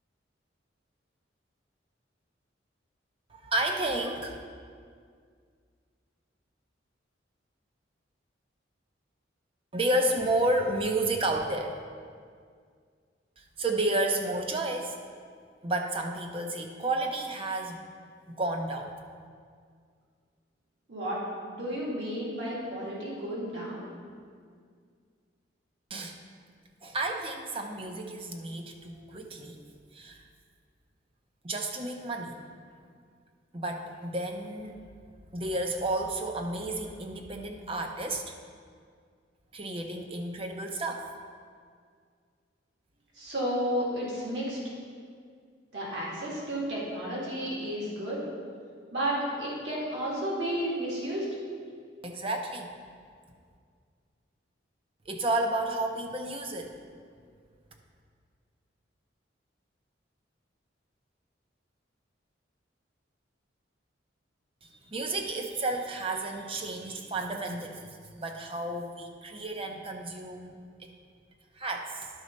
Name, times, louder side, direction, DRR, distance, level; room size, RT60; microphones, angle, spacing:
voice 1, 3.3-4.5 9.7-11.8 13.4-15.0 15.6-17.8 18.3-18.9 25.9-26.2 26.8-29.6 29.9-30.2 31.4-32.4 33.5-34.8 35.3-38.3 39.5-41.1 52.0-52.7 55.1-56.7 64.6-70.9 71.6-72.1, right 2 dB, 30° right, 4 dB, 0.6 m, -31 dB
voice 2, 20.9-21.2 21.5-23.8 43.1-44.6 45.7-48.2 48.9-51.3, equal, 65° right, -6 dB, 2.2 m, -32 dB
11.0 x 4.1 x 5.3 m, 2.1 s
head